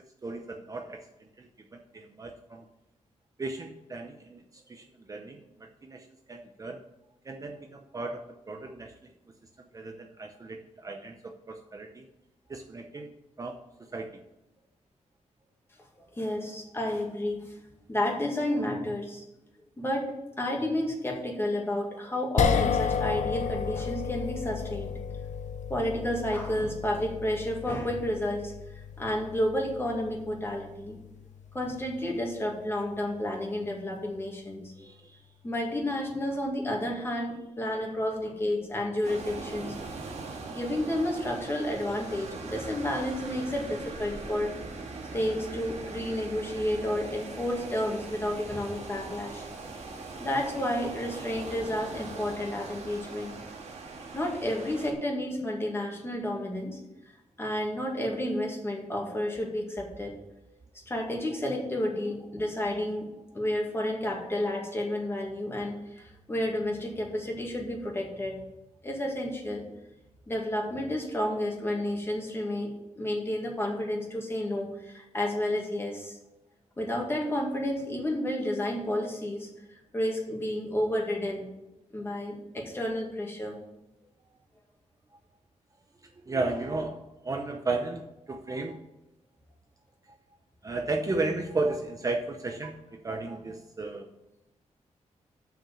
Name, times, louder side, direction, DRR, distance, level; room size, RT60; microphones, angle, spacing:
voice 1, 0.2-2.7 3.4-6.8 7.2-8.2 8.5-8.9 9.6-12.1 12.5-13.1 13.4-14.2 34.8-35.2 86.0-88.8 90.6-94.1, right 3 dB, 30° right, 3 dB, 0.7 m, -35 dB
voice 2, 16.0-17.6 17.9-19.2 19.8-25.0 25.7-31.0 31.5-34.7 35.4-39.8 40.5-44.6 45.1-49.4 50.2-53.3 54.1-56.8 57.4-60.1 60.9-63.1 63.3-68.4 68.8-69.6 70.3-76.2 76.8-79.5 79.9-81.4 81.9-83.5, left 1 dB, 20° left, 0 dB, 2.1 m, -31 dB
sound 1, 22.4-34.7, left 6 dB, 80° left, 0.7 m, -33 dB
sound 2, 39.0-54.9, right 3 dB, 65° right, 2.1 m, -41 dB
7.2 x 6.2 x 7.0 m, 0.94 s
wide cardioid pair, 135°, 12 cm